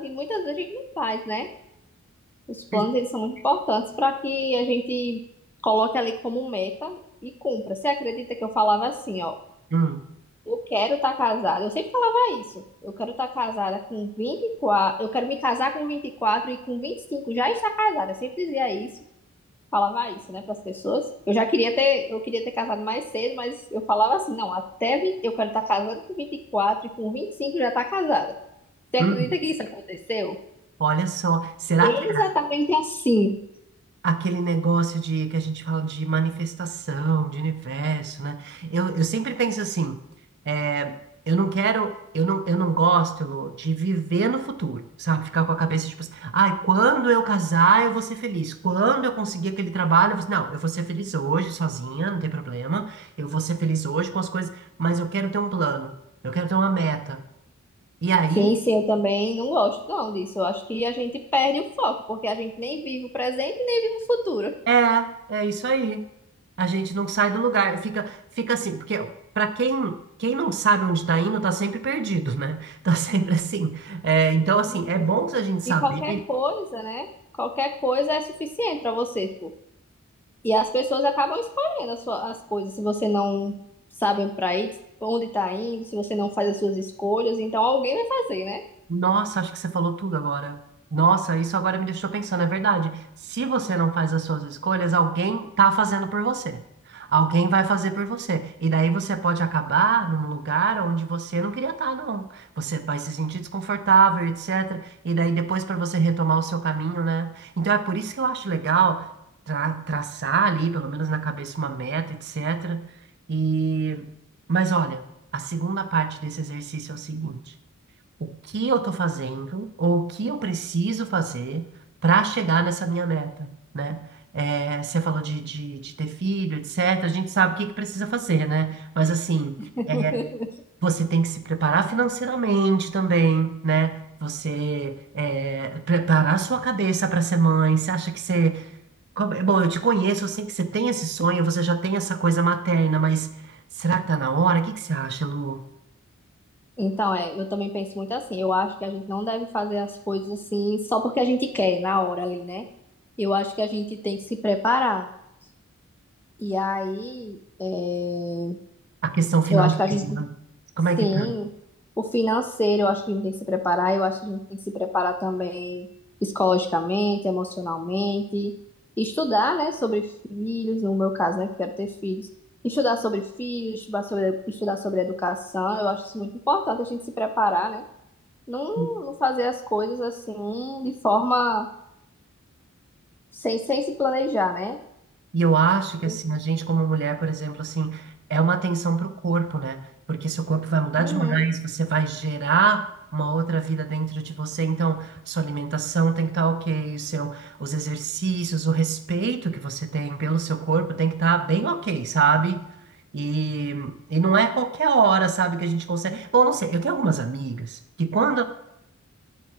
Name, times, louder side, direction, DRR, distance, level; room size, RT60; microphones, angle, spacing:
voice 1, 0.0-1.5 2.5-5.2 5.6-9.4 10.5-18.9 19.7-26.3 26.5-28.3 28.9-30.4 31.8-33.4 58.4-64.5 75.8-77.1 77.4-79.5 80.4-83.5 84.0-84.7 85.0-88.6 129.6-130.5 146.8-152.6 153.2-155.1 156.4-158.6 159.5-160.0 161.0-161.5 162.0-165.9 166.2-168.5 169.0-172.3 172.6-177.8 178.5-181.7 183.3-184.8 186.1-186.2 191.0-191.4, left 1 dB, 10° left, 7 dB, 0.5 m, -25 dB
voice 2, 9.7-10.1 29.0-29.3 30.8-32.2 34.0-40.0 40.5-41.0 41.3-55.9 56.2-57.2 58.0-58.5 64.7-66.0 66.6-76.2 88.9-90.6 90.9-93.0 93.3-96.6 96.9-109.1 109.5-112.9 113.3-114.1 114.5-115.0 115.3-117.4 118.2-121.7 122.0-124.1 124.3-129.6 129.9-130.2 130.8-138.7 139.2-143.4 143.8-145.6 159.0-159.8 160.0-160.3 160.8-161.3 178.8-178.9 185.3-189.8 190.1-192.9 193.1-202.7 203.1-208.4, right 5 dB, 50° right, 10 dB, 0.5 m, -23 dB
9.2 x 4.6 x 4.3 m, 0.81 s
head